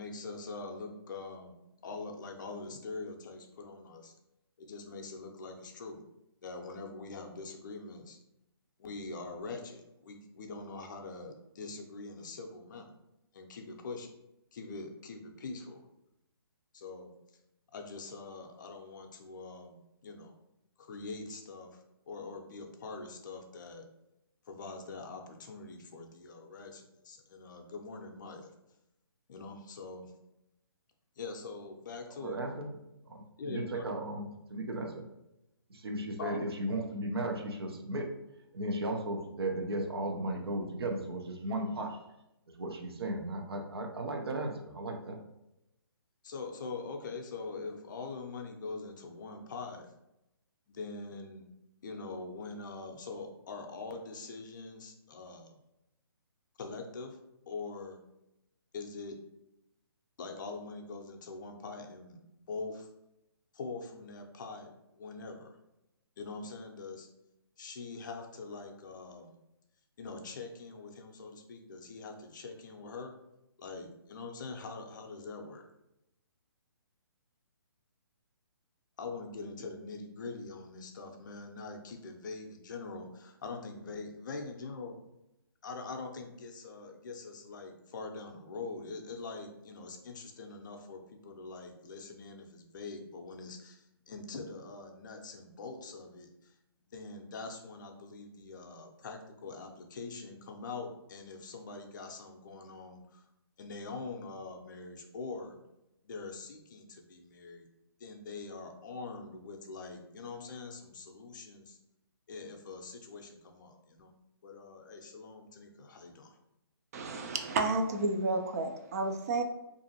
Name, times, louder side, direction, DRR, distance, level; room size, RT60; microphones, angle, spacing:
voice 1, 0.0-1.6 1.8-4.1 4.6-6.0 6.4-8.2 8.8-12.9 13.3-14.1 14.5-15.8 16.7-17.1 17.7-20.3 20.8-23.9 24.5-28.5 29.3-30.1 31.2-32.5 33.4-33.9 36.2-36.4 46.2-49.9 50.7-51.4 51.8-55.5 56.6-57.2 57.5-58.0 58.7-59.2 60.2-62.9 63.5-65.5 66.2-67.1 67.6-69.4 70.0-73.1 73.6-75.7 79.0-84.9 85.6-96.5 96.9-103.2 103.6-105.6 106.0-107.7 108.0-111.8 112.3-114.1 114.4-116.4, left 3 dB, 50° left, 3 dB, 0.5 m, -43 dB
voice 2, 32.1-32.7 33.1-34.2 34.5-35.0 35.7-38.1 38.5-42.0 42.5-45.2, right 1 dB, 75° right, 3 dB, 0.6 m, -35 dB
voice 3, 116.9-119.4, right 3 dB, 40° right, 5 dB, 0.3 m, -31 dB
2.5 x 2.4 x 2.7 m, 0.87 s
hypercardioid pair, 145°, 13 cm